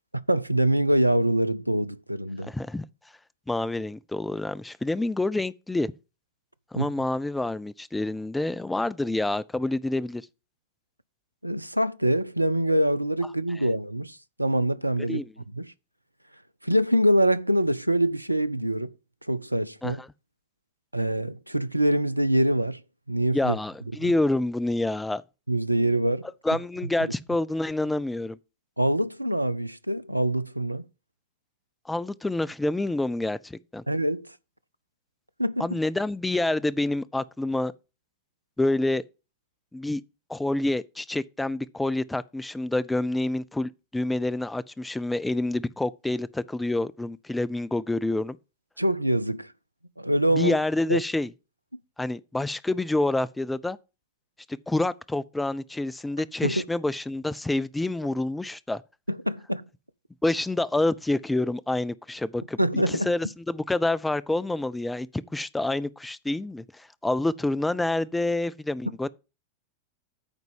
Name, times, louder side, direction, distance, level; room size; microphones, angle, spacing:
voice 1, 0.1-2.5 6.7-6.9 11.4-15.2 15.5-15.7 16.6-18.9 19.3-20.0 20.9-22.8 23.1-23.6 24.0-24.1 25.5-26.3 27.0-27.1 28.8-30.8 33.9-34.3 35.4-35.8 48.8-49.5 50.0-50.5 50.9-51.0 56.4-56.6 59.1-59.6 62.6-63.1, right 1 dB, 90° right, 0.4 m, -24 dB
voice 2, 2.4-2.8 3.5-5.9 6.7-10.3 15.1-15.2 19.8-20.1 23.3-25.2 26.4-28.4 31.9-33.8 35.6-37.7 38.6-39.0 39.7-40.0 40.3-48.4 50.3-51.3 52.0-53.8 54.5-58.8 60.2-69.1, left 2 dB, 5° left, 0.4 m, -27 dB
9.0 x 4.0 x 7.2 m
figure-of-eight pair, 90°, 0 cm